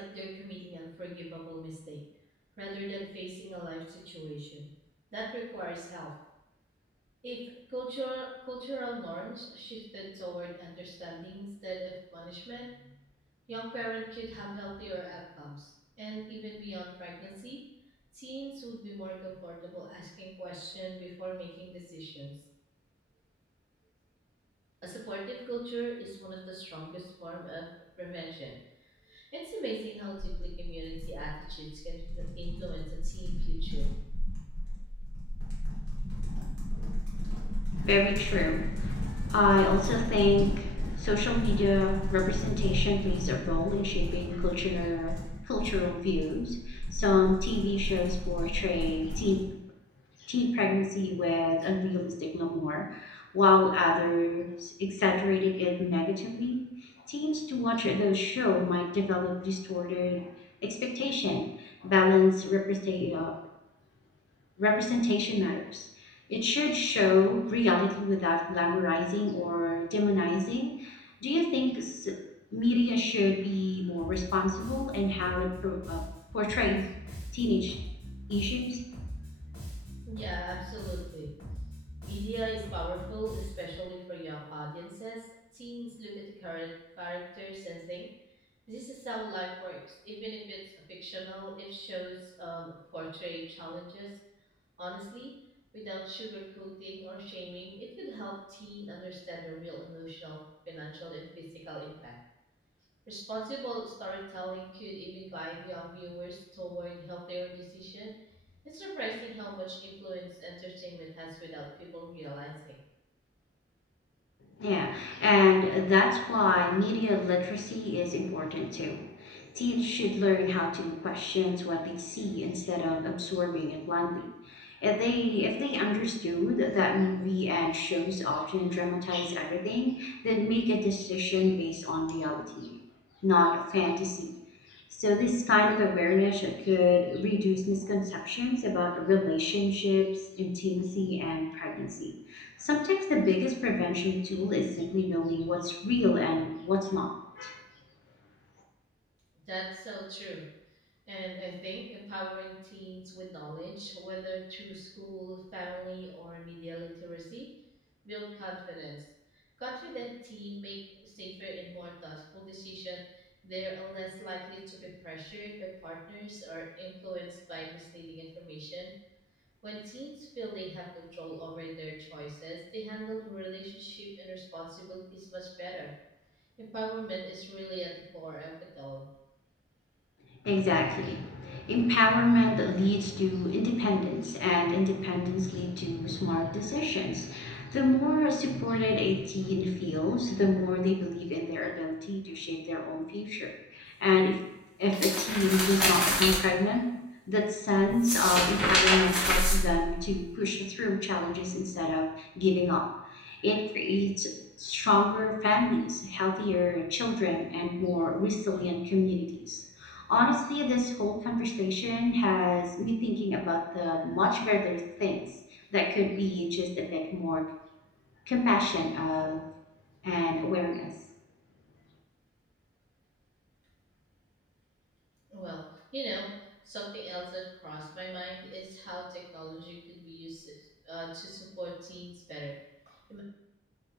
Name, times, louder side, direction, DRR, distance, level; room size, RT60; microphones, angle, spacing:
voice 1, 0.0-2.0 2.6-4.7 5.1-6.1 7.2-7.4 7.7-12.9 13.5-17.6 18.1-22.3 24.8-27.6 28.0-28.5 28.8-33.9 80.0-81.3 82.0-85.2 85.5-86.7 87.0-88.1 88.7-90.6 90.9-94.1 94.8-95.3 95.7-100.4 100.7-102.1 103.1-108.1 108.6-112.8 149.5-150.4 151.1-157.5 158.0-159.0 159.6-168.9 169.6-175.9 176.6-179.1 225.3-232.5 232.9-233.2, right 1 dB, 40° right, -6 dB, 0.8 m, -41 dB
sound 1, 30.2-49.5, equal, 75° right, 0.9 m, -33 dB
voice 2, 37.8-49.4 50.3-60.3 60.6-63.4 64.6-72.2 72.5-76.0 76.3-76.8 77.3-77.8 78.3-78.8 114.6-132.8 133.2-134.3 135.0-140.1 140.4-147.6 180.4-194.4 194.8-197.0 197.3-215.3 215.7-217.5 218.3-219.5 220.0-220.9, left 3 dB, 70° left, 2 dB, 0.4 m, -28 dB
Bass guitar, 74.0-83.9, equal, 30° left, 1.1 m, -41 dB
sound 2, 194.9-196.4 197.9-200.2, equal, 5° right, 0.3 m, -26 dB
2.8 x 2.0 x 2.4 m, 0.89 s
head